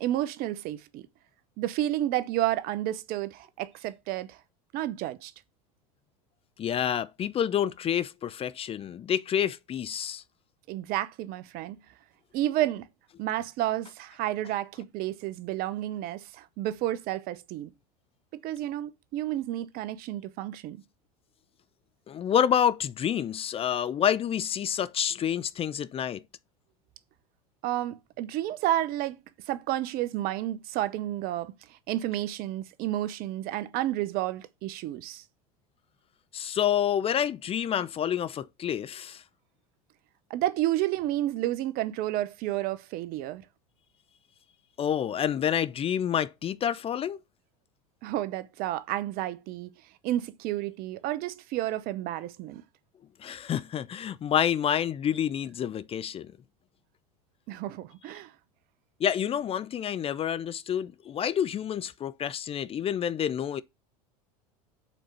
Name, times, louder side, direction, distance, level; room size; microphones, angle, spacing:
voice 1, 0.0-1.1 1.6-4.4 4.7-5.3 10.7-11.8 12.3-12.9 13.2-17.7 18.3-20.8 27.6-29.2 29.5-35.2 40.3-43.4 48.0-49.7 50.0-52.6 57.5-58.3, right 14 dB, 50° right, 0.9 m, -31 dB
voice 2, 6.6-10.2 22.1-26.2 36.3-39.2 44.8-47.2 53.2-56.3 59.0-63.6, left 9 dB, 30° left, 0.6 m, -28 dB
7.2 x 4.5 x 6.8 m
hypercardioid pair, 85°, 19 cm